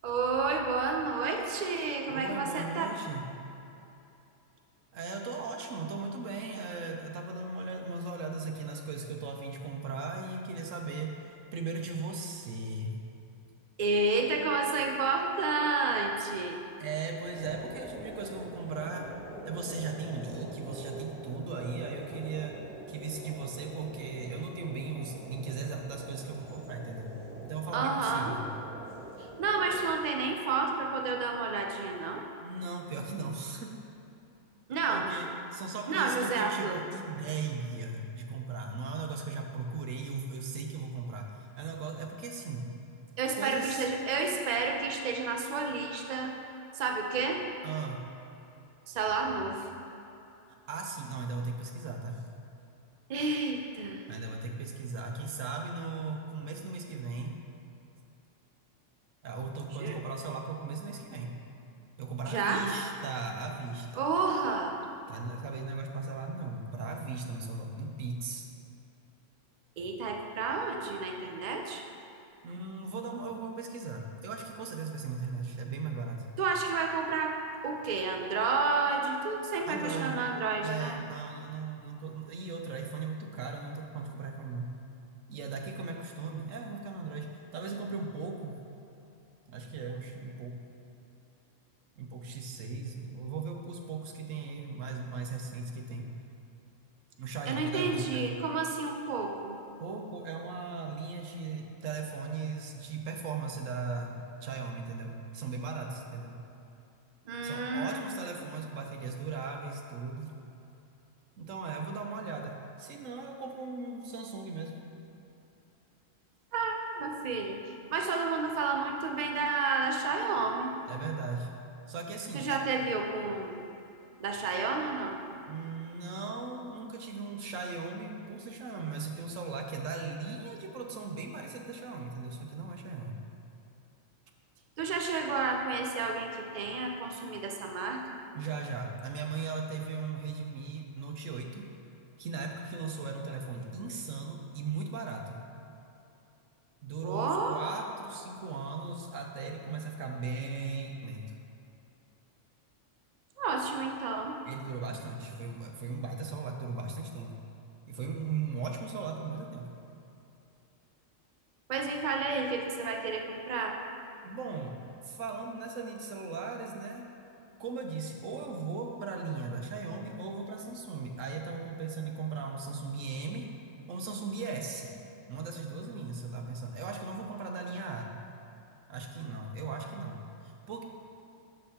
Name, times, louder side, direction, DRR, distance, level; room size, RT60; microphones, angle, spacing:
voice 1, 0.0-2.9 13.8-16.6 27.7-28.4 29.4-32.2 34.7-35.2 35.9-36.8 43.2-46.4 46.7-47.4 48.9-49.7 53.1-54.0 59.8-60.0 62.3-62.7 64.0-64.8 69.8-71.8 76.4-81.0 97.5-99.6 107.3-108.0 116.5-117.6 117.9-120.7 122.3-123.6 124.2-125.2 134.8-138.0 147.0-147.6 153.4-154.4 161.7-163.8, right 4 dB, 45° right, 3 dB, 0.6 m, -31 dB
voice 2, 2.1-3.3 4.9-11.1 11.5-13.0 16.8-19.1 19.4-22.6 22.9-27.1 27.4-28.4 32.4-33.8 34.9-42.7 43.3-43.9 47.6-48.0 50.7-52.2 54.1-57.4 59.2-61.3 62.0-64.0 65.1-68.5 72.4-76.3 79.7-80.2 80.6-84.7 85.3-88.5 89.5-90.6 92.0-96.1 97.2-98.3 99.8-106.4 107.4-110.3 111.4-114.8 120.9-121.5 121.9-122.6 125.5-133.2 138.3-141.7 142.2-145.4 146.8-151.3 154.4-157.3 157.9-159.7 164.2-164.8 165.0-167.1 167.6-173.5 173.9-174.9 175.3-178.1 178.9-180.8, right 4 dB, 85° right, 3 dB, 1.1 m, -37 dB
sound 1, 17.2-29.9, right 1 dB, 70° right, 2.3 m, -44 dB
12.5 x 5.5 x 2.9 m, 2.8 s
omnidirectional pair, 1.3 m